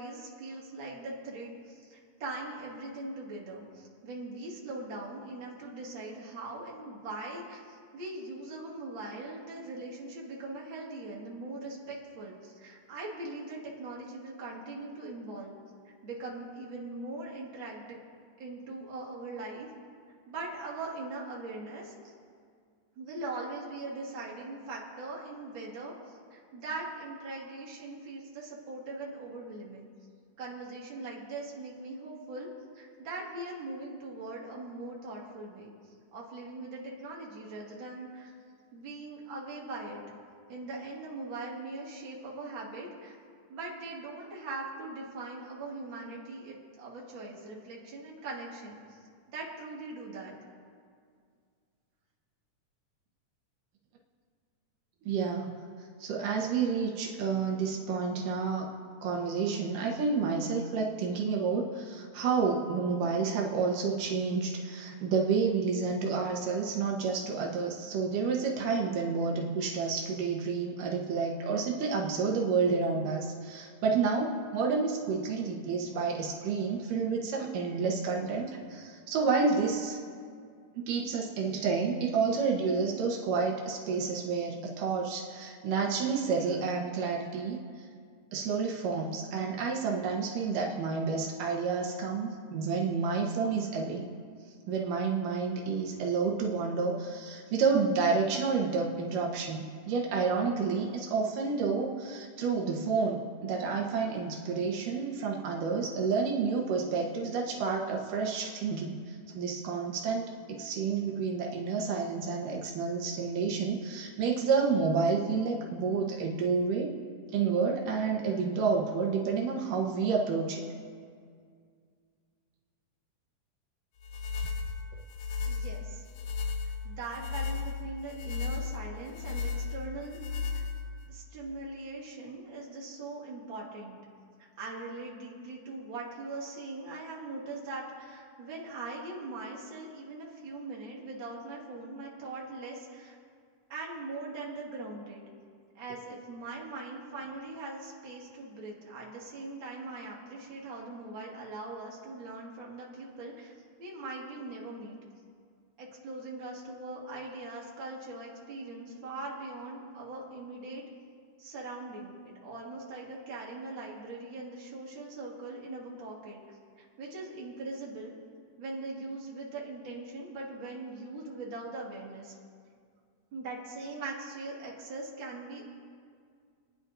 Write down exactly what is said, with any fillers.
voice feels like the thread tying everything together. When we slow down enough to decide how and why we use our mobile, the relationship become a healthier and more respectful. I believe the technology will continue to evolve, become even more interactive into uh, our life, but our inner awareness will always be a deciding factor in whether that interrogation feels the supportive and overwhelming. Conversation like this make me hopeful that we are moving toward a more thoughtful way of living with the technology rather than being away by it. In the end, the mobile may shape our habit, but they don't have to define our humanity. It's our choice, reflection, and connection that truly do that. Yeah. So as we reach uh, this point in our conversation, I find myself like thinking about how the mobiles have also changed the way we listen to ourselves, not just to others. So there was a time when boredom pushed us to daydream, uh, reflect, or simply observe the world around us. But now boredom is quickly replaced by a screen filled with some endless content. So while this keeps us entertained, it also reduces those quiet spaces where thoughts naturally settle and clarity slowly forms. And I sometimes feel that my best ideas come when my phone is away, when my mind is allowed to wander without direction or inter- interruption. Yet, ironically, it's often though through the phone that I find inspiration from others, learning new perspectives that spark a fresh thinking. So, this constant exchange between the inner silence and the external stimulation makes the mobile feel like both a doorway inward and a window outward, depending on how we approach it. Yes, that balance between the inner silence and the external stimulation is the so important. I relate deeply to what you are saying. I have noticed that when I give myself even a few minutes without my phone, my thought less and more than the grounded, as if my mind finally has a space to breathe. At the same time, I appreciate how the mobile allow us to learn from the people we might be never meet, exposing us to uh, ideas, culture, experience far beyond our immediate surrounding. It almost like a carrying a library and the social circle in our pocket, which is incredible when the used with the intention, but when used without the awareness. That same acce- access can be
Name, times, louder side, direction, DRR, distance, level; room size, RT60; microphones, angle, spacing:
voice 1, 0.0-15.6 15.8-18.0 18.4-19.7 20.3-22.1 23.0-29.9 30.4-32.5 32.7-35.7 36.1-38.3 38.7-40.0 40.5-43.2 43.5-50.3 125.4-126.0 126.8-130.2 130.5-130.6 131.1-134.0 134.4-143.2 143.7-145.2 145.7-153.5 153.8-155.0 155.8-160.8 161.4-168.1 168.6-172.3 173.3-175.7, right 2 dB, 40° right, -4 dB, 2.5 m, -41 dB
voice 2, 55.1-55.7 56.0-58.7 59.0-80.0 80.8-87.6 88.3-94.1 94.7-116.9 117.3-120.6, right 5 dB, 80° right, 0 dB, 2.6 m, -30 dB
sound 1, 124.0-131.1, left 5 dB, 70° left, 2.3 m, -34 dB
29.0 x 10.0 x 2.7 m, 2.1 s
omnidirectional pair, 3.7 m